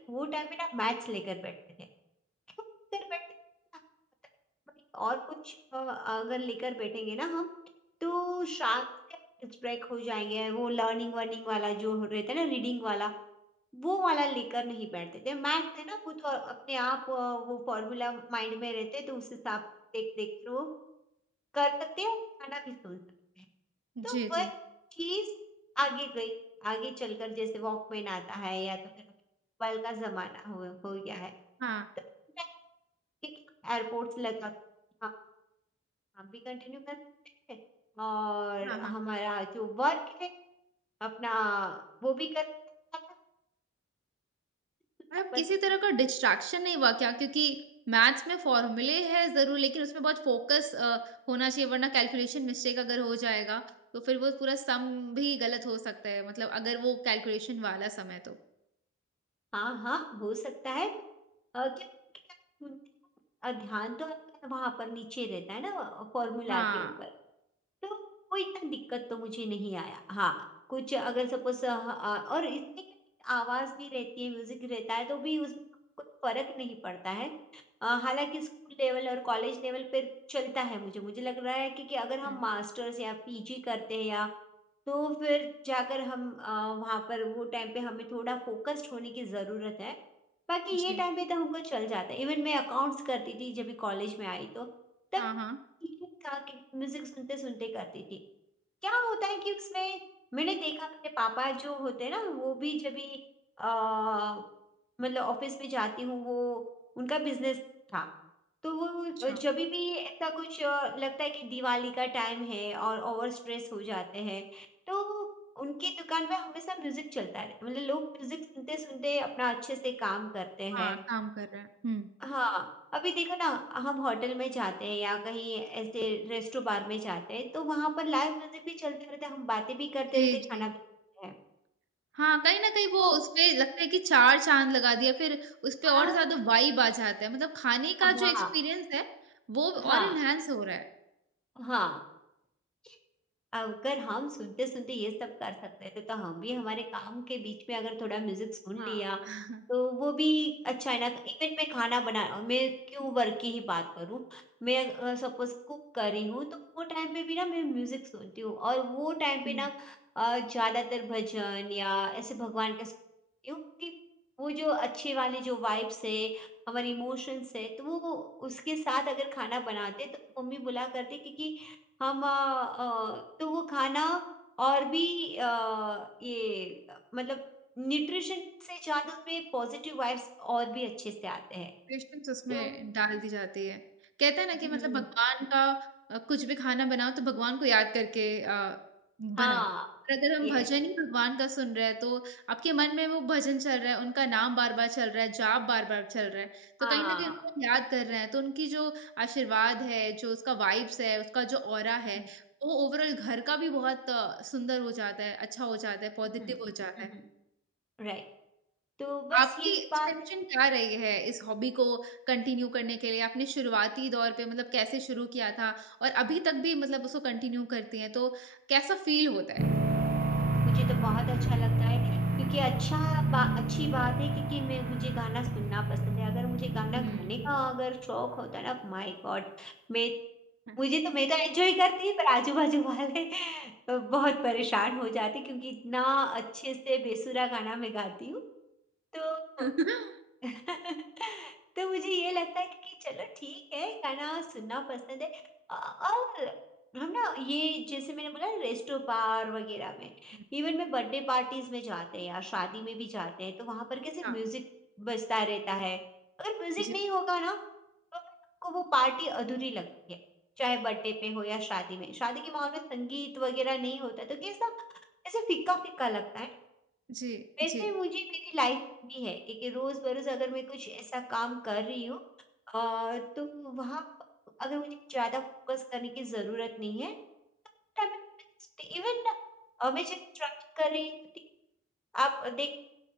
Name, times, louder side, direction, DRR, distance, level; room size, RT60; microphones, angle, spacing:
voice 1, 0.1-1.5 2.9-3.2 4.9-7.5 8.0-8.8 9.6-13.1 13.7-19.6 19.9-20.7 21.5-23.0 24.0-24.5 25.0-25.3 25.8-26.3 26.6-28.8 29.6-31.3 33.6-34.5 36.2-37.0 37.5-37.6 38.0-40.3 41.0-42.4 45.3-45.4 59.5-60.9 61.5-61.7 62.6-62.8 63.4-64.1 64.4-67.1 67.8-68.0 68.3-70.3 70.7-72.6 73.2-75.5 76.2-84.3 84.9-89.9 90.5-94.7 95.1-95.2 95.8-95.9 96.2-98.2 98.8-100.0 100.3-100.9 101.2-103.2 103.6-104.4 105.0-106.6 107.0-107.6 107.9-108.1 108.6-115.3 115.6-120.9 122.2-122.6 122.9-128.5 128.8-130.7 131.2-131.3 133.0-133.2 135.8-136.2 138.0-138.5 139.8-140.1 141.6-142.0 143.5-145.5 145.8-149.2 149.7-156.5 156.8-162.9 163.4-163.9 164.4-170.1 170.4-171.7 172.0-174.2 174.6-177.4 177.8-181.7 182.5-182.7 184.6-185.0 189.4-189.9 190.4-190.7 196.8-197.3 202.1-202.3 206.4-206.6 207.0-207.2 208.0-208.2 209.0-210.1 220.6-222.0 222.4-230.1 230.8-238.4 239.1-239.7 240.4-245.3 245.7-246.5 246.9-254.6 255.0-256.0 256.4-257.6 258.6-259.8 260.1-260.2 260.6-264.7 265.2-266.5 267.6-268.8 269.1-272.2 272.7-274.0 274.6-277.2 278.0-278.1 278.8-279.3 279.8-280.5 280.8-281.1 282.1-282.7, equal, 5° left, 4 dB, 1.1 m, -33 dB
voice 2, 24.0-24.5 31.6-31.9 38.6-39.0 45.1-47.6 47.9-51.0 51.3-53.6 53.9-58.4 66.5-66.9 82.3-82.4 90.9-91.0 95.2-95.6 109.3-109.4 120.7-122.1 130.1-130.7 132.2-139.0 139.5-140.8 148.8-149.0 149.3-149.6 159.5-159.7 181.9-183.8 184.2-185.8 186.1-188.8 189.2-189.7 190.1-207.1 209.3-219.6 226.9-227.5 230.7-230.8 239.6-240.1 254.2-254.4 256.8-256.9 267.1-267.4 267.7-267.9, right 5 dB, 60° right, 13 dB, 0.6 m, -30 dB
sound 1, 219.6-227.8, right 2 dB, 45° right, 1.0 m, -29 dB
16.0 x 6.2 x 5.5 m, 0.84 s
head